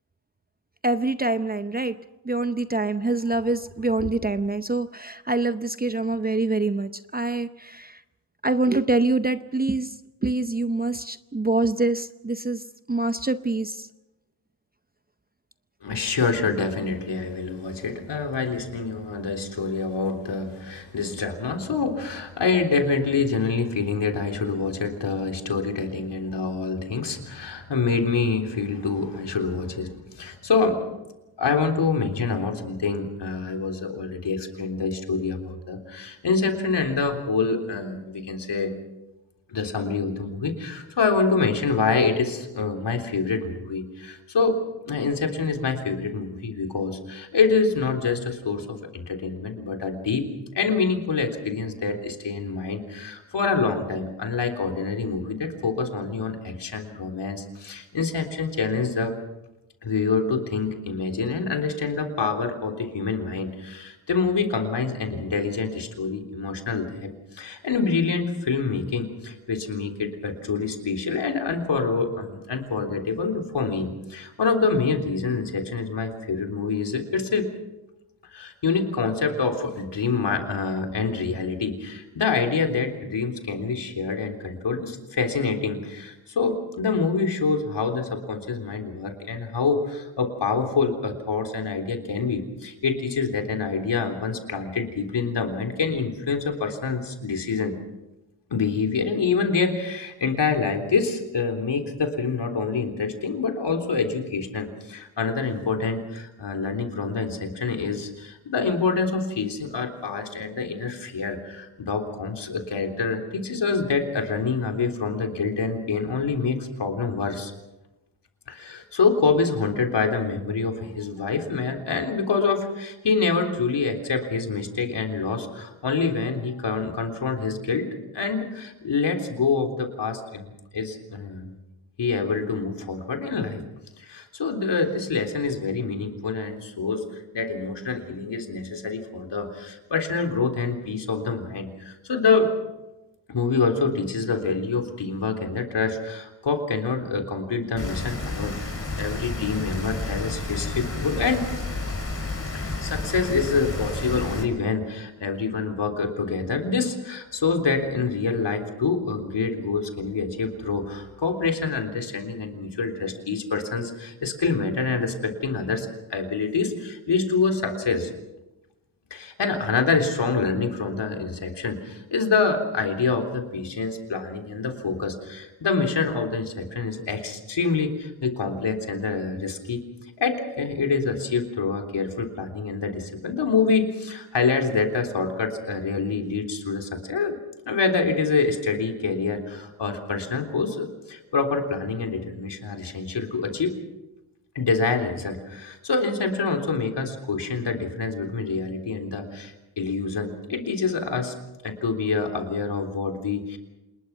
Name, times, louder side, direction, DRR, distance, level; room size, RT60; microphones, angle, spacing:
voice 1, 0.8-2.0 2.2-8.0 8.4-10.0 10.2-12.6 12.9-13.9, right 2 dB, 20° right, 11 dB, 0.7 m, -25 dB
voice 2, 15.8-30.9 31.4-38.8 39.5-44.6 44.9-50.3 50.5-59.1 59.8-77.5 78.3-97.8 98.5-117.5 118.5-131.6 132.0-133.6 134.0-137.1 137.3-142.6 143.3-151.5 152.5-168.1 169.1-179.8 180.2-187.4 187.7-193.8 194.6-201.3 201.6-203.6, left 5 dB, 60° left, 4 dB, 3.6 m, -26 dB
Rain, 147.8-154.4, left 2 dB, 30° left, 6.1 m, -31 dB
27.5 x 20.5 x 5.9 m, 0.99 s
cardioid pair, 95°, 47 cm